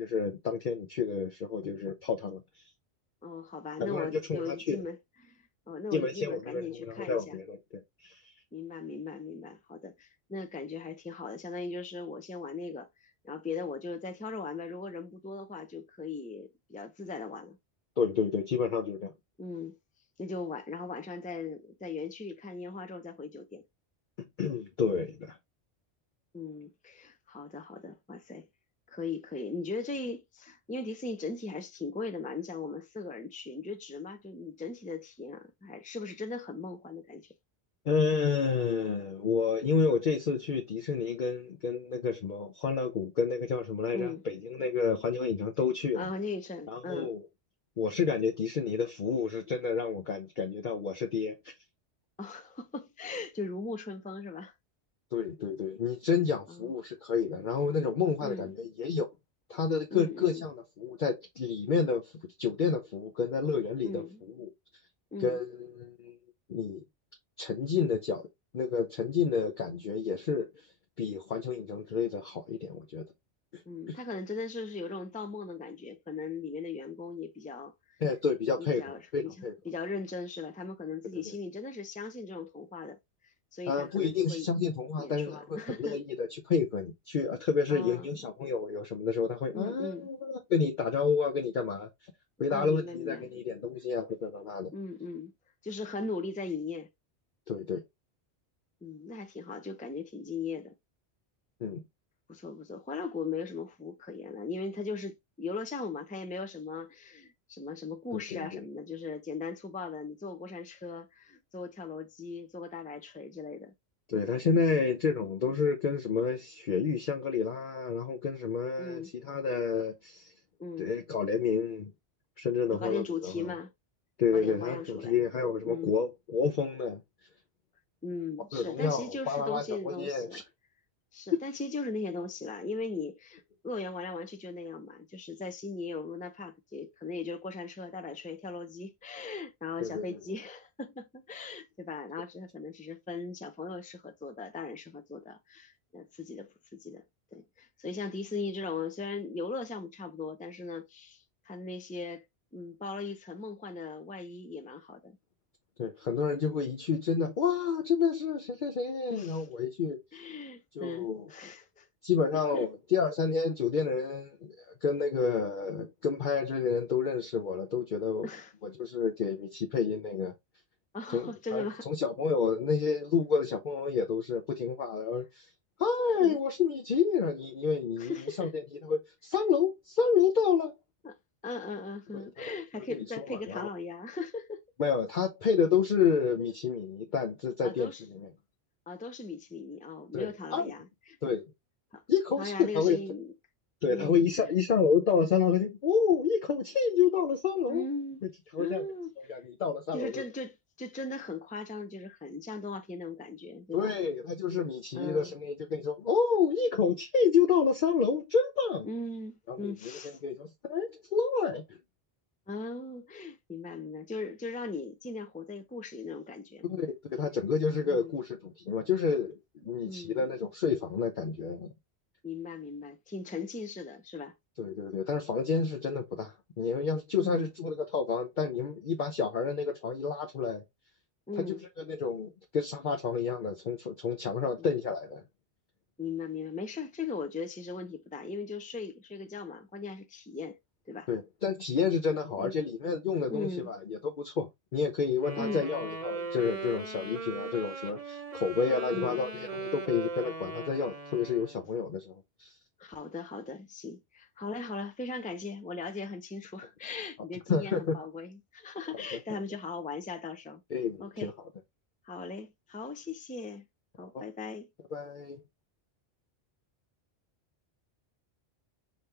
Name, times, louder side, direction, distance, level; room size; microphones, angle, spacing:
voice 1, 0.0-2.7 3.8-4.8 5.9-7.6 8.0-8.3 18.0-19.1 24.4-25.4 37.9-46.1 46.7-47.2 47.8-51.5 55.1-59.1 59.5-64.5 65.2-66.2 66.5-66.8 67.4-68.3 68.5-70.5 71.0-73.0 73.5-73.6 73.9-74.0 78.0-79.5 81.1-81.2 83.7-92.1 92.4-94.7 97.5-97.8 101.6-101.8 108.1-108.6 114.1-120.3 120.8-121.9 122.4-123.5 124.2-127.0 128.5-130.4 139.8-140.2 155.8-160.0 160.8-161.3 162.0-168.3 168.8-170.3 171.1-175.5 175.8-178.5 178.9-180.8 182.9-183.7 184.8-188.3 190.1-190.7 191.2-191.4 192.1-193.0 193.8-197.9 198.5-198.8 199.3-200.2 203.7-208.9 209.5-211.6 216.7-221.7 224.6-230.6 231.9-235.2 241.1-252.5 257.5-258.0 259.3-259.4 260.7-261.3 264.1-264.2 264.9-265.4, left 6 dB, 50° left, 0.8 m, -30 dB
voice 2, 3.2-5.0 5.2-7.4 8.5-17.6 19.4-19.8 20.2-23.6 26.3-28.5 28.9-37.3 43.9-44.2 45.9-47.1 52.2-54.5 56.5-56.7 58.2-58.5 59.9-60.5 63.8-64.2 65.1-65.4 73.7-77.7 78.6-83.0 83.2-84.5 85.0-86.0 87.7-88.1 89.5-90.1 92.5-93.3 94.7-95.3 95.6-96.9 98.8-100.7 102.3-113.7 118.8-119.1 120.6-120.9 122.7-123.7 124.3-125.1 125.6-125.9 128.0-130.4 131.1-147.0 147.3-152.3 152.5-155.1 159.1-159.5 160.1-161.9 162.5-162.7 168.2-168.5 170.9-171.8 176.2-176.4 178.0-178.5 181.0-181.1 181.4-184.6 187.6-188.1 188.9-190.9 191.9-192.0 192.4-193.3 193.9-194.5 197.7-198.3 198.6-199.4 199.9-204.0 204.9-205.3 208.8-210.2 212.5-216.7 217.8-218.1 219.8-220.2 222.2-224.3 227.2-227.5 231.3-231.6 234.6-234.7 236.0-240.6 240.9-241.1 242.4-242.5 243.3-243.7 245.4-245.6 248.9-249.2 252.8-260.6 261.0-261.3 262.0-263.6 264.0-264.7, left 4 dB, 10° left, 0.5 m, -39 dB
Wind instrument woodwind instrument, 245.2-251.7, right 4 dB, 35° right, 1.0 m, -39 dB
5.1 x 2.9 x 3.3 m
omnidirectional pair, 1.1 m